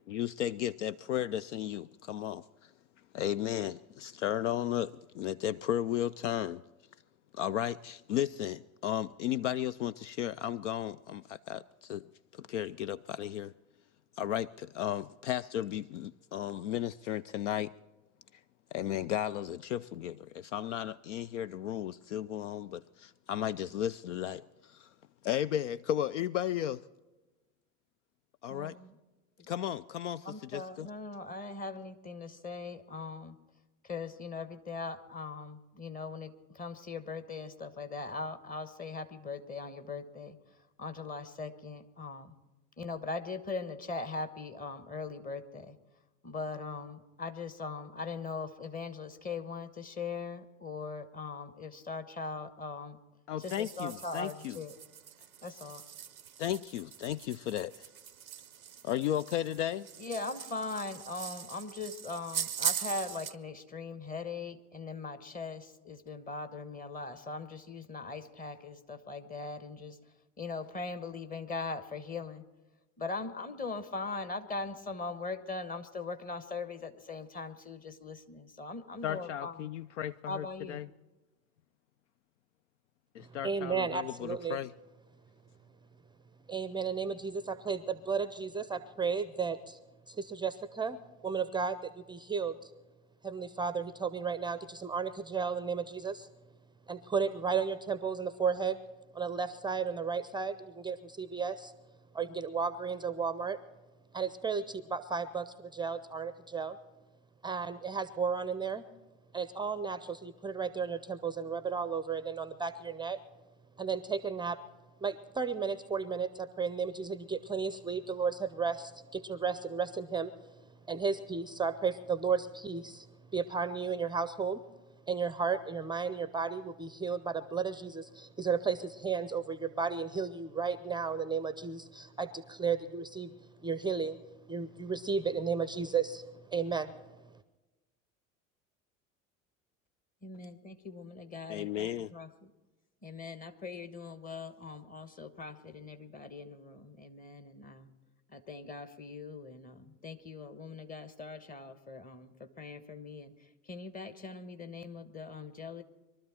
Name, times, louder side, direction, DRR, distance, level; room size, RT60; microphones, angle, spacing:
voice 1, 0.1-2.7 3.1-6.6 7.3-13.5 14.2-17.7 18.7-24.9 25.2-26.8 28.4-28.7 29.5-30.9 53.3-54.6 56.4-57.9 58.8-59.9 79.0-80.9 83.1-84.7 141.5-142.1, left 11 dB, 60° left, 18 dB, 0.5 m, -34 dB
voice 2, 28.5-29.0 29.4-29.5 30.2-33.4 33.8-40.4 40.8-42.3 42.8-45.8 46.2-53.0 53.4-54.7 55.4-55.8 60.0-70.0 70.4-72.4 73.0-79.7 80.3-80.8 140.2-142.5 143.0-147.9 148.3-153.3 153.7-155.8, left 3 dB, 20° left, 9 dB, 1.3 m, -40 dB
sound 1, 53.4-63.3, right 9 dB, 85° right, 0.6 m, -41 dB
voice 3, 83.2-84.6 86.5-89.8 90.1-92.7 93.2-96.3 96.9-98.8 99.1-101.7 102.1-103.6 104.1-106.8 107.4-108.8 109.3-113.2 113.8-114.6 115.0-120.3 120.9-123.1 123.3-124.6 125.1-133.3 133.6-134.2 134.5-136.9, right 5 dB, 10° right, 14 dB, 0.6 m, -34 dB
22.5 x 13.0 x 4.4 m, 1.1 s
figure-of-eight pair, 75°, 42 cm